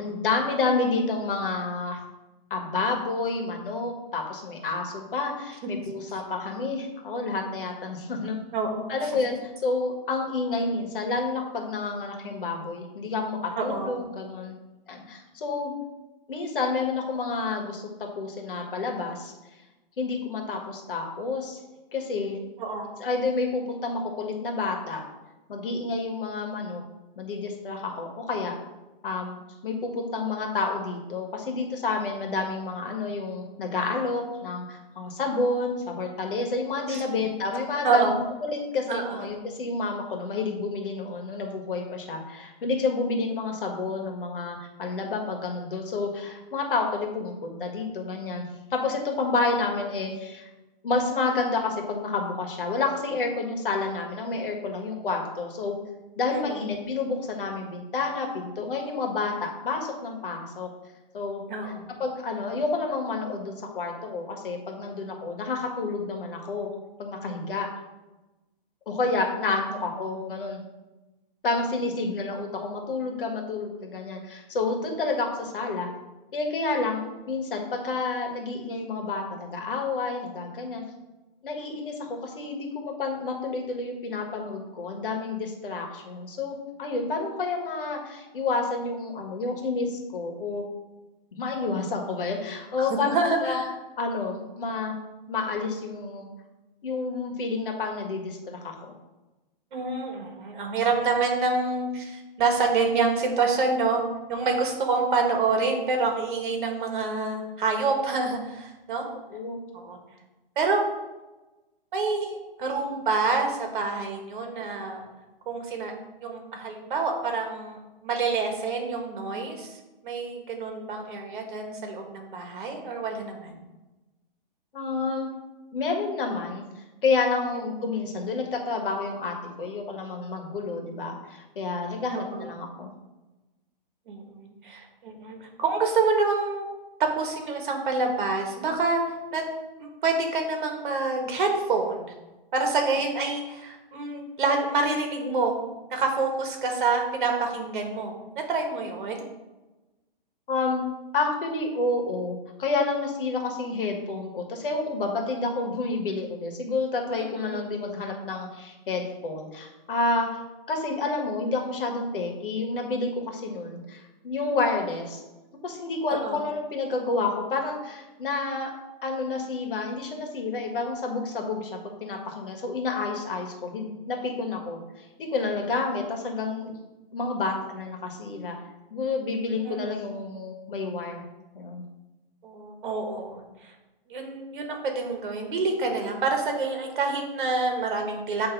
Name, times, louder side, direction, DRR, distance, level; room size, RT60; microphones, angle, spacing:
voice 1, 0.0-2.0 2.5-8.4 8.9-14.6 14.9-15.7 16.3-19.3 20.0-21.6 21.9-22.4 23.0-25.0 25.5-26.8 27.1-28.5 29.0-29.4 29.6-38.1 38.4-50.5 50.8-55.8 56.2-60.7 61.1-61.4 62.0-66.7 67.0-67.7 68.9-70.6 71.4-75.9 76.3-80.8 81.4-90.7 91.3-93.6 94.0-94.9 95.3-96.3 96.8-98.7 109.3-109.6 124.7-125.3 125.7-132.9 150.5-150.8 151.1-160.4 160.7-165.2 165.6-168.7 169.0-176.7 177.1-178.6 178.9-181.2 181.5-181.8, left 3 dB, 65° left, 2 dB, 1.6 m, -29 dB
voice 2, 8.5-8.9 13.6-13.9 22.6-22.9 36.9-37.0 37.8-38.2 38.9-39.2 56.3-56.6 61.5-61.9 92.8-93.7 99.7-104.0 104.3-109.1 109.7-110.0 110.5-110.8 111.9-115.0 115.4-115.9 116.2-119.7 120.0-123.6 132.1-132.4 134.1-136.7 137.0-139.5 139.8-142.1 142.5-145.6 145.9-149.2 157.1-157.7 166.1-166.4 179.6-180.1 182.4-183.4 184.1-188.5, right 4 dB, 60° right, 3 dB, 1.6 m, -27 dB
8.1 x 3.2 x 4.6 m, 1.1 s
hypercardioid pair, 155°, 29 cm